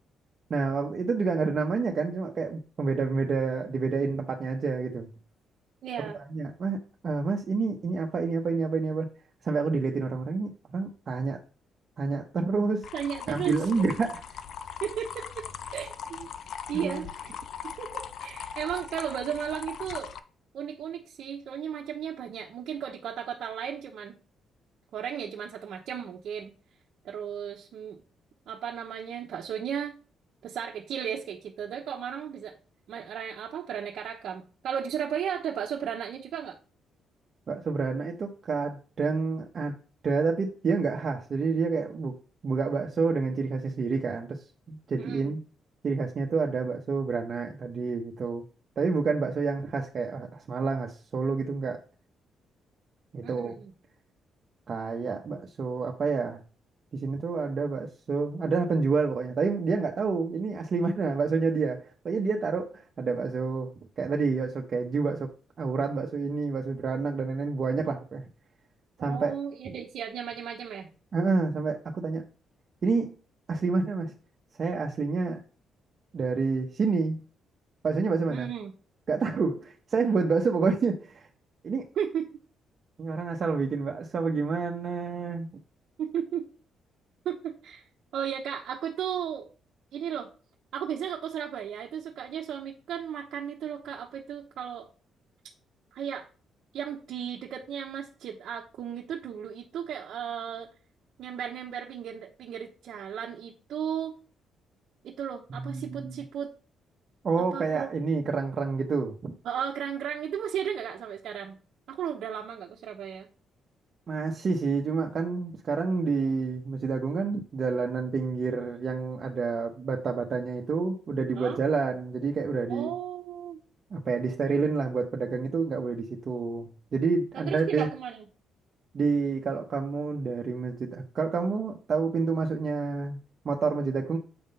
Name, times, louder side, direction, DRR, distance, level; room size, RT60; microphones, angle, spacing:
voice 1, 0.5-5.1 6.3-6.8 7.0-9.1 9.4-11.4 12.0-12.9 13.3-14.2 16.7-17.0 37.5-39.7 40.0-42.1 42.4-44.4 44.7-45.4 45.8-48.4 48.8-51.8 53.1-53.6 54.7-56.4 57.0-63.7 64.0-65.3 65.6-68.2 69.0-69.4 71.1-72.2 72.8-73.1 73.5-74.1 74.6-75.4 76.1-77.2 77.8-78.5 79.1-81.3 81.6-81.9 83.0-85.5 105.5-106.1 107.2-109.3 114.1-122.9 123.9-127.9 128.9-133.2 133.4-134.2, right 4 dB, 50° right, 1 dB, 1.0 m, -28 dB
voice 2, 5.8-6.2 12.9-13.9 14.8-16.3 16.7-20.1 20.5-24.2 24.9-26.5 27.0-28.0 28.5-29.9 30.4-32.6 32.9-36.6 45.0-45.3 53.2-53.7 69.0-70.9 78.3-78.7 82.0-82.3 86.0-86.4 87.2-87.8 88.1-89.5 89.9-90.3 90.7-94.9 95.9-96.3 96.7-100.7 101.2-104.2 105.0-106.5 107.4-107.9 109.4-111.6 111.9-113.3 121.4-121.6 122.7-123.6 127.3-128.2, right 8 dB, 70° right, -1 dB, 1.0 m, -35 dB
sound 1, 12.8-20.2, left 7 dB, 65° left, 0.7 m, -40 dB
7.9 x 3.7 x 5.4 m, 0.38 s
cardioid pair, 90°, 0 cm